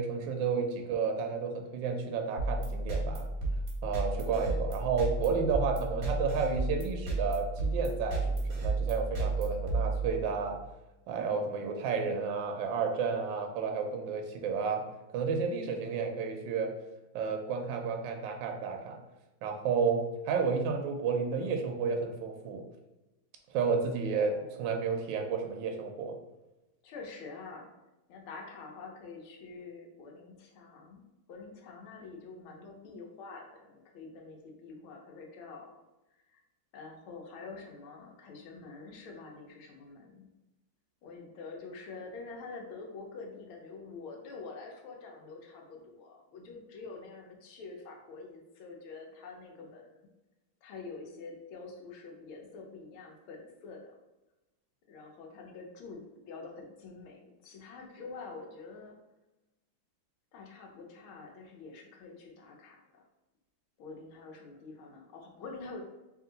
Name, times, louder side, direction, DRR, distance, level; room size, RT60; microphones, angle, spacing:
voice 1, 0.0-3.3 3.8-10.6 11.1-14.8 15.1-16.7 17.1-19.0 19.4-22.6 23.5-24.3 24.6-26.1, right 5 dB, 75° right, 3 dB, 1.2 m, -31 dB
sound 1, 2.4-10.6, right 2 dB, 45° right, 0.8 m, -33 dB
voice 2, 24.3-24.8 26.8-27.7 28.1-31.0 31.3-35.8 36.3-36.4 36.7-40.3 41.0-50.1 50.6-53.9 54.9-59.0 60.3-63.0 63.8-65.8, left 4 dB, 80° left, 1 dB, 1.6 m, -46 dB
3.6 x 2.8 x 3.8 m, 1.0 s
omnidirectional pair, 2.3 m